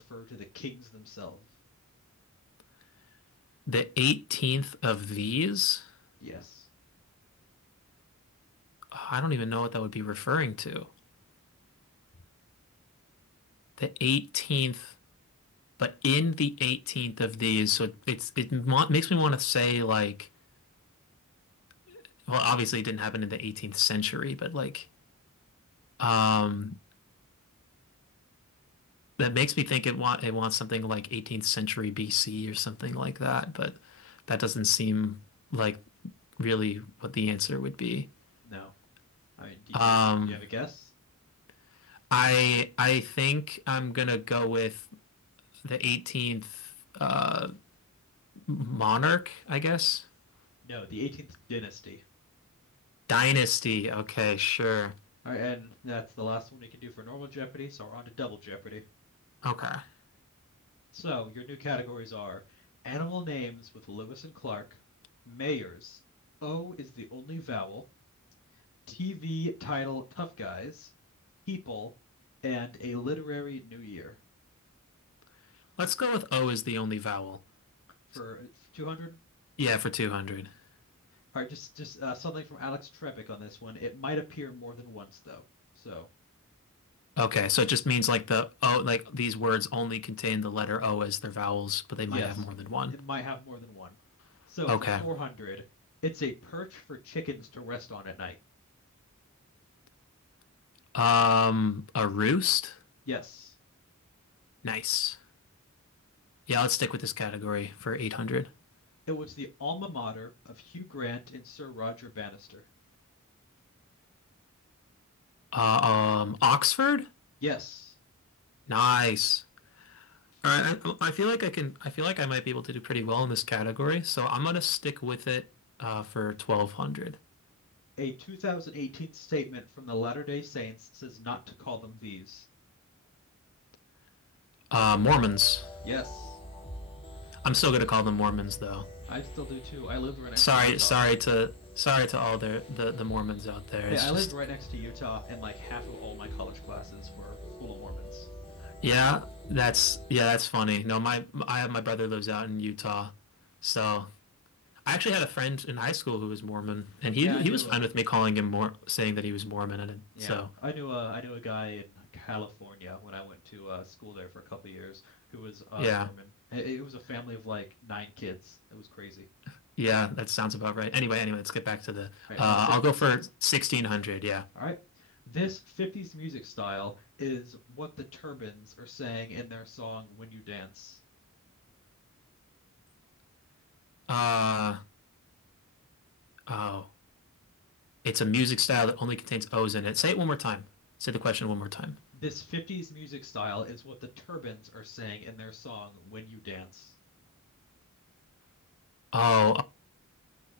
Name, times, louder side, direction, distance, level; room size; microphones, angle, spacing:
voice 1, 0.0-1.4 6.2-6.7 38.4-38.7 39.4-40.0 40.2-40.9 50.6-52.0 55.2-58.8 60.9-62.4 62.8-64.8 65.3-66.0 66.4-67.8 68.9-70.9 71.5-71.9 72.4-74.1 78.1-79.2 81.3-85.4 85.8-86.1 92.1-92.5 92.9-94.0 94.5-95.6 96.0-98.3 103.1-103.5 109.1-112.6 117.4-117.9 128.0-132.4 135.8-136.4 139.1-141.0 143.9-148.3 157.2-157.8 160.1-166.2 166.5-169.2 172.3-173.1 174.5-176.9 177.2-181.0 192.1-196.9, left 3 dB, 90° left, 1.3 m, -37 dB
voice 2, 3.7-5.9 8.9-10.9 13.8-14.9 15.8-20.3 21.9-22.0 22.3-24.8 26.0-26.7 29.2-35.2 35.5-35.8 36.4-38.1 39.7-40.4 42.1-44.8 45.6-46.7 46.9-47.6 48.5-50.0 53.1-54.9 59.4-59.9 75.8-77.4 79.6-80.5 87.2-92.9 94.7-95.0 100.9-102.8 104.6-105.2 106.5-108.5 115.5-117.1 118.7-119.4 120.4-125.4 125.8-127.2 134.7-135.7 137.4-138.9 140.4-144.3 148.8-153.1 153.6-154.1 154.9-160.5 165.8-166.1 169.5-174.5 184.1-184.8 186.5-186.9 188.0-190.6 191.0-192.0 199.1-199.6, left 5 dB, 70° left, 0.7 m, -28 dB
sound 1, 134.7-150.1, equal, 25° left, 1.3 m, -44 dB
9.1 x 4.2 x 6.1 m
head